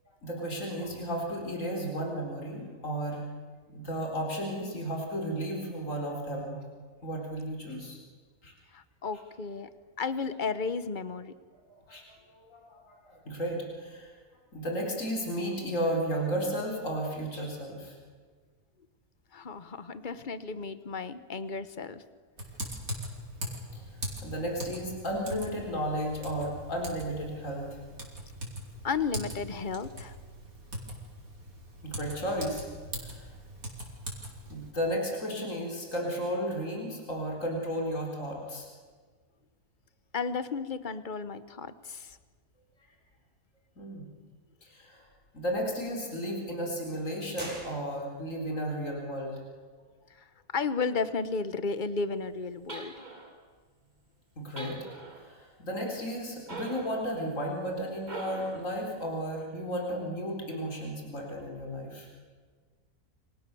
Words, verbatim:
The question is you have to erase one memory, or the option is you have to relive one of them. What will you choose? Okay, I will erase memory. Great. The next is meet your younger self or future self. Definitely meet my younger self. And the next is unlimited knowledge or unlimited health. Unlimited health. Great choice. The next question is control dreams or control your thoughts. I'll definitely control my thoughts. The next is live in a simulation or live in a real world. I will definitely re- live in a real world. Great. The next is do you want a rewind button in your life or you want a mute emotions button in your life?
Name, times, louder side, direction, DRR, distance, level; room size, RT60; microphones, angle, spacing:
voice 1, 0.2-3.3 3.7-6.6 7.0-8.0 8.4-8.5 9.1-9.3 11.7-14.1 14.5-17.9 23.7-23.8 24.2-27.8 31.8-32.6 33.0-33.3 34.5-38.7 43.8-44.1 44.6-45.0 45.3-49.4 54.4-54.8 55.2-62.1, equal, 60° left, 0 dB, 4.9 m, -34 dB
voice 2, 8.7-9.7 10.0-11.3 19.3-22.0 28.8-30.2 40.1-42.2 50.2-50.3 50.5-52.9, left 4 dB, 35° left, 12 dB, 1.2 m, -33 dB
Typing, 22.4-34.7, right 1 dB, 70° right, 5.1 m, -41 dB
sound 1, 47.3-48.4, equal, 5° right, 8.0 m, -43 dB
sound 2, 52.7-53.4 54.6-55.3 56.5-57.1 58.0-58.7, right 2 dB, 30° right, 2.2 m, -42 dB
29.5 x 26.5 x 7.0 m, 1.5 s
omnidirectional pair, 1.5 m